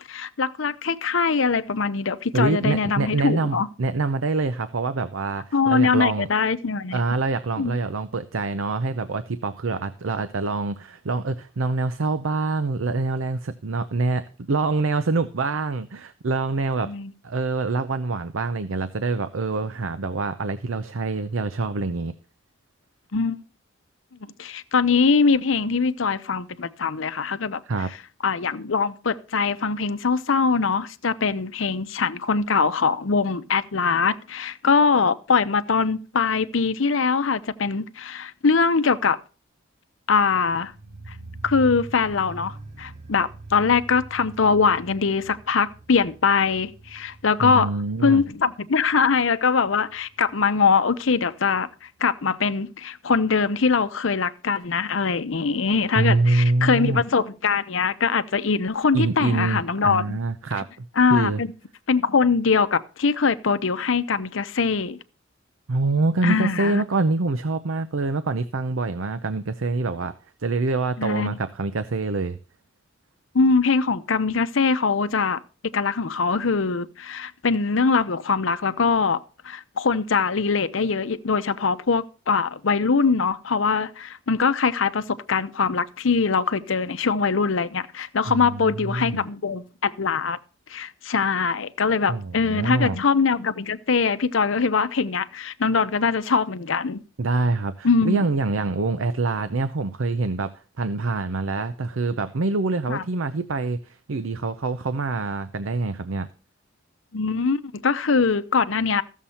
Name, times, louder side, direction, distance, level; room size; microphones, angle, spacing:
voice 1, 0.1-3.7 5.5-7.0 7.6-7.8 16.9-17.1 23.1-23.4 24.4-27.6 28.2-39.2 40.1-40.7 41.4-47.7 48.0-60.2 61.0-61.5 61.9-65.0 66.2-66.8 71.0-71.4 73.3-75.4 75.7-79.2 79.4-90.4 90.7-97.0 97.8-98.2 102.9-103.0 107.1-109.0, left 5 dB, 70° left, 0.7 m, -22 dB
voice 2, 2.3-6.3 6.9-16.9 17.2-22.1 27.7-27.9 47.4-48.2 55.9-57.0 58.9-61.4 65.7-70.1 70.4-72.4 88.3-89.2 92.1-93.0 97.2-100.5 100.8-106.3, right 3 dB, 80° right, 0.6 m, -25 dB
sound 1, 40.2-51.2 51.5-51.6, right 2 dB, 35° right, 2.0 m, -43 dB
14.5 x 7.3 x 4.3 m
head